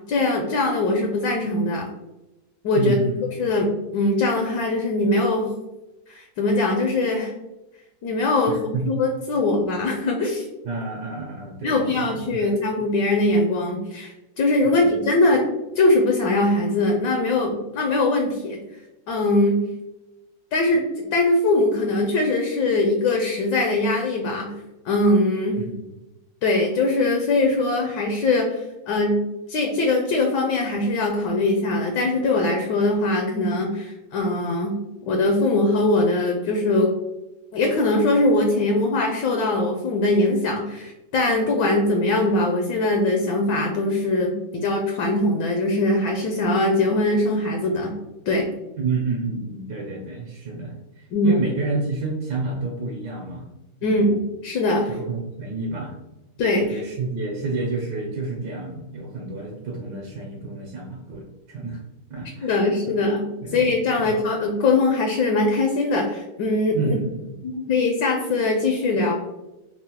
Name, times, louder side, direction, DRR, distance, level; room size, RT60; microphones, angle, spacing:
voice 1, 0.1-1.9 2.6-3.0 3.4-5.5 6.1-7.3 8.0-8.6 8.9-10.5 11.6-15.4 15.8-18.6 19.1-19.6 20.5-24.5 24.8-25.6 26.4-29.2 29.5-34.8 35.1-36.9 37.5-47.9 48.3-48.5 51.1-51.4 53.8-54.8 56.4-56.8 62.4-66.9 67.4-69.2, left 2 dB, 75° left, 2 dB, 1.1 m, -21 dB
voice 2, 2.7-3.2 8.5-9.0 10.6-12.5 14.6-14.9 25.6-25.9 48.8-53.5 53.8-54.1 54.9-56.0 56.6-61.8 62.1-62.6 62.9-63.0 63.4-64.1 66.7-67.4, right 3 dB, 70° right, -2 dB, 1.1 m, -30 dB
4.8 x 2.0 x 2.8 m, 1.0 s
omnidirectional pair, 2.2 m